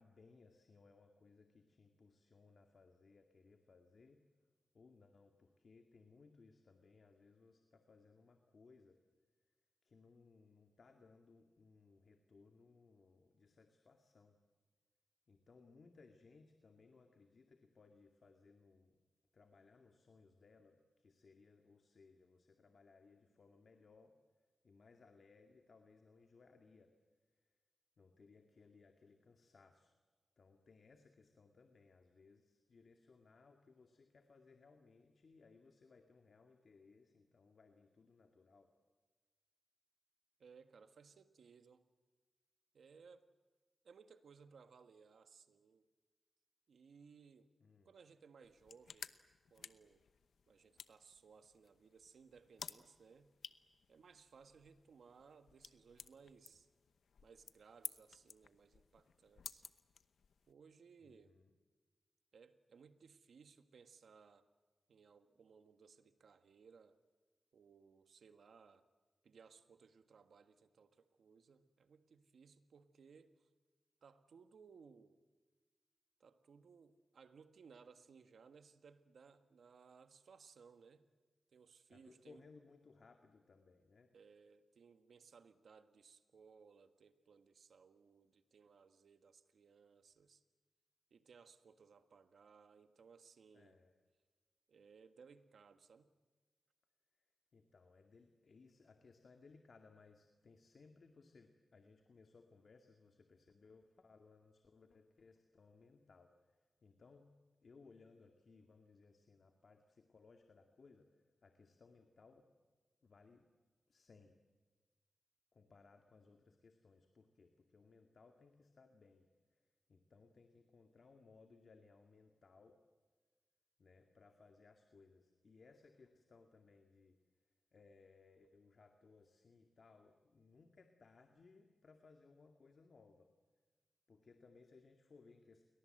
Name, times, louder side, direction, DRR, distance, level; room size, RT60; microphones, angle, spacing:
voice 1, 0.0-4.2 4.7-9.0 9.8-14.4 15.3-19.0 19.3-24.2 24.6-26.9 27.4-27.5 28.0-30.0 30.4-38.7 47.6-47.9 61.0-61.5 81.9-84.1 93.5-93.9 97.2-97.3 97.5-107.3 107.6-112.5 113.0-113.5 113.9-114.4 115.5-122.8 123.8-127.2 127.7-133.3 134.1-135.7, left 4 dB, 65° left, 5 dB, 2.1 m, -65 dB
voice 2, 40.4-41.8 42.7-43.3 43.8-45.8 46.7-47.5 47.8-49.1 49.5-50.1 50.5-53.3 53.9-56.7 57.2-59.7 60.5-61.3 62.3-64.5 64.9-67.0 67.5-68.8 69.2-73.5 74.0-75.2 76.2-81.1 81.5-82.4 84.1-90.4 91.1-93.8 94.7-96.1, right 5 dB, 85° right, 9 dB, 1.5 m, -63 dB
sound 1, 48.4-60.5, left 6 dB, 85° left, 0.9 m, -55 dB
29.5 x 23.0 x 7.9 m, 1.3 s
cardioid pair, 75°, 0 cm